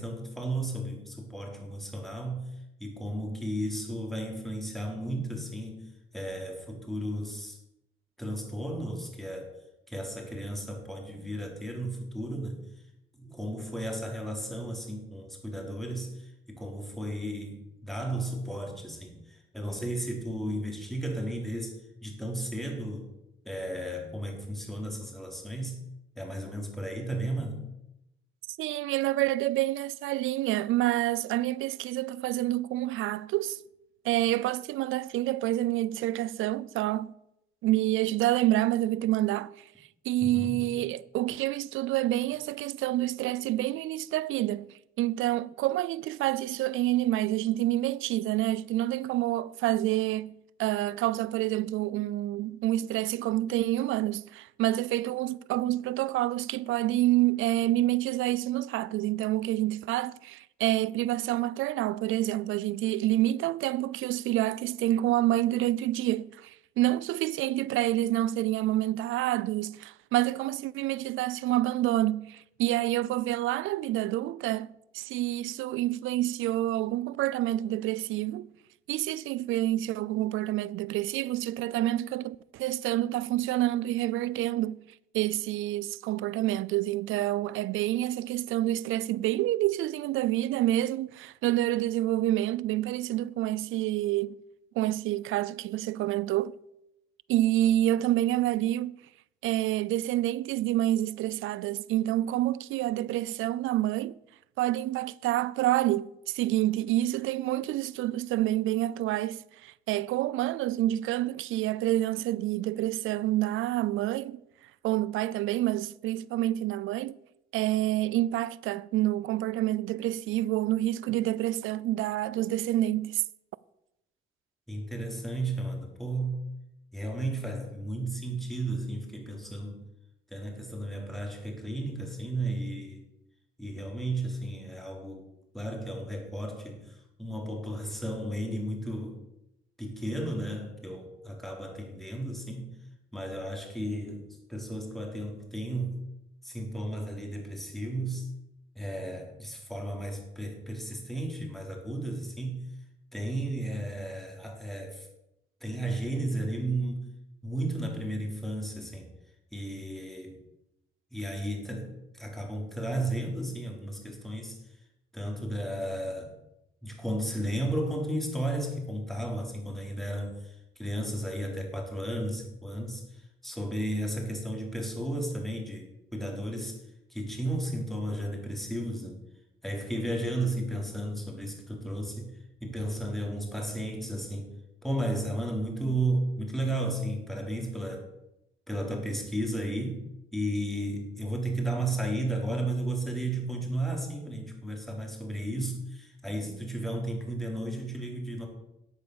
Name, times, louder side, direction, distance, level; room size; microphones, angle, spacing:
voice 1, 0.0-2.5 2.8-5.8 6.1-7.6 8.2-9.5 9.9-12.6 13.1-23.0 23.4-25.8 26.2-27.7 40.2-40.7 124.7-126.4 126.9-129.8 130.3-133.0 133.6-135.3 135.5-139.2 139.8-142.7 143.1-146.0 146.4-148.3 148.8-152.6 153.1-155.1 155.6-157.1 157.4-159.1 159.5-160.4 161.1-164.6 165.1-166.3 166.8-176.8 177.1-179.2 179.6-182.3 182.6-184.5 184.8-188.1 188.7-190.0 190.3-198.5, right 1 dB, ahead, 4.0 m, -34 dB
voice 2, 28.5-33.6 34.0-37.1 37.6-39.6 40.0-74.7 74.9-78.5 78.9-84.8 85.1-94.4 94.8-96.5 97.3-99.0 99.4-104.2 104.6-114.4 114.8-117.2 117.5-123.2, right 15 dB, 85° right, 0.5 m, -28 dB
13.0 x 8.3 x 6.9 m
cardioid pair, 90°, 20 cm